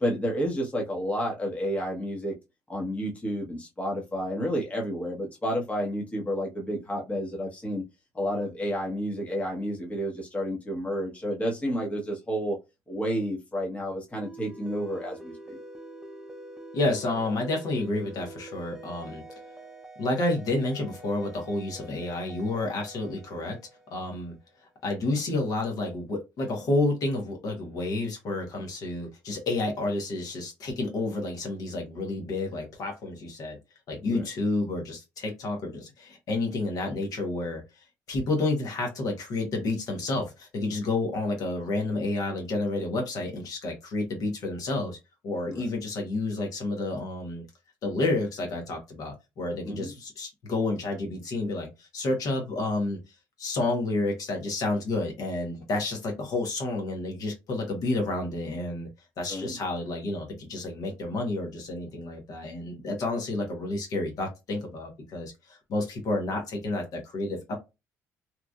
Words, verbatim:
But there is just like a lot of A I music on YouTube and Spotify and really everywhere. But Spotify and YouTube are like the big hotbeds that I've seen a lot of A I music, A I music videos just starting to emerge. So it does seem like there's this whole wave right now that's kind of taking over as we speak. Yes, um, I definitely agree with that for sure. Um, like I did mention before with the whole use of A I, you are absolutely correct. Um, I do see a lot of like w- like a whole thing of like waves where it comes to just A I artists is just taking over like some of these like really big like platforms you said, like Right. YouTube or just TikTok or just anything in that nature where people don't even have to like create the beats themselves. They can just go on like a random A I like generated website and just like create the beats for themselves, or Right. even just like use like some of the um the lyrics like I talked about, where they can just hmm s- s- go in ChatGPT and be like, search up um song lyrics that just sounds good, and that's just like the whole song, and they just put like a beat around it, and that's Right. just how like you know they could just like make their money or just anything like that. And that's honestly like a really scary thought to think about because most people are not taking that that creative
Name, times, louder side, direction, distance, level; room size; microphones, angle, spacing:
voice 1, 0.0-2.3 2.7-7.8 8.1-12.6 12.9-15.6 34.0-34.2 45.5-45.7 49.6-49.9 59.3-59.6, equal, 20° left, 1.0 m, -30 dB
sound 1, 14.1-24.5, right 1 dB, 10° right, 0.5 m, -46 dB
voice 2, 16.7-19.2 20.0-23.6 23.9-24.3 24.8-33.6 33.9-37.6 38.1-45.0 45.2-47.4 47.8-53.0 53.4-58.9 59.2-67.5, left 2 dB, 65° left, 1.1 m, -30 dB
3.0 x 2.4 x 2.4 m
supercardioid pair, 85°, 7 cm